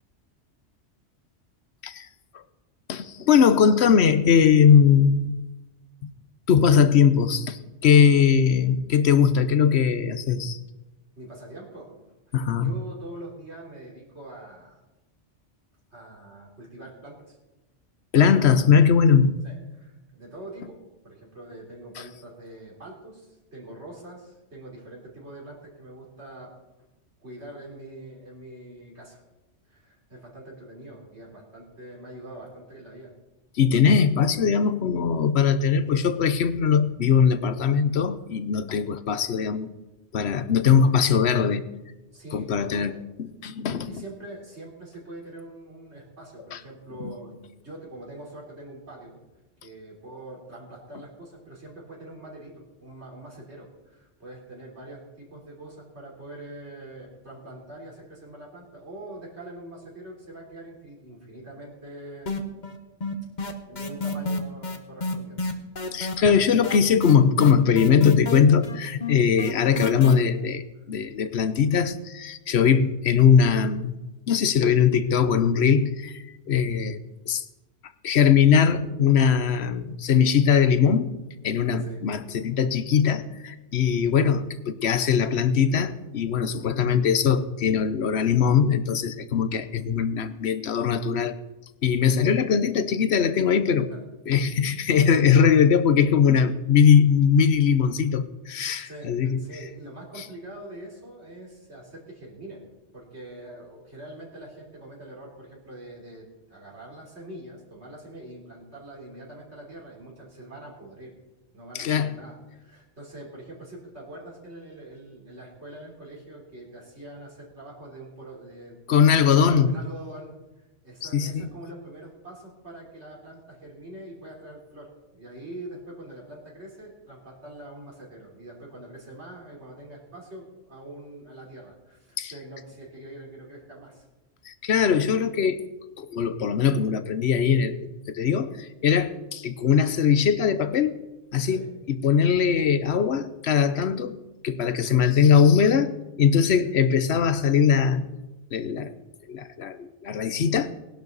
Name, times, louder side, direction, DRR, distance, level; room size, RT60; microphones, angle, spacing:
voice 1, 2.9-5.3 6.0-6.1 6.5-10.6 12.3-12.7 18.1-19.4 22.0-22.1 33.5-39.7 40.1-41.6 42.3-42.9 43.2-43.9 46.5-46.6 47.0-47.1 65.9-73.9 74.3-77.4 78.0-81.1 81.4-91.3 91.8-93.9 94.3-99.4 111.7-112.1 118.9-119.8 121.0-121.5 132.2-132.3 134.5-135.7 136.0-141.1 141.3-144.1 144.4-148.0 148.5-148.9 149.3-150.7, left 7 dB, 65° left, 12 dB, 1.1 m, -21 dB
voice 2, 11.2-14.8 15.9-17.4 18.1-18.7 19.4-20.8 21.0-26.5 27.2-29.2 29.6-33.1 40.6-40.7 42.1-43.0 43.7-49.2 49.6-62.3 63.7-65.6 69.4-69.6 70.8-70.9 81.8-82.0 93.9-94.0 98.8-102.6 102.9-111.1 111.5-134.1 141.5-141.7 144.9-145.5 146.7-146.8, right 1 dB, 65° right, -3 dB, 4.1 m, -43 dB
sound 1, 62.3-62.8 63.0-70.1, left 3 dB, 40° left, 1.2 m, -30 dB
19.5 x 11.5 x 4.0 m, 1.0 s
omnidirectional pair, 1.2 m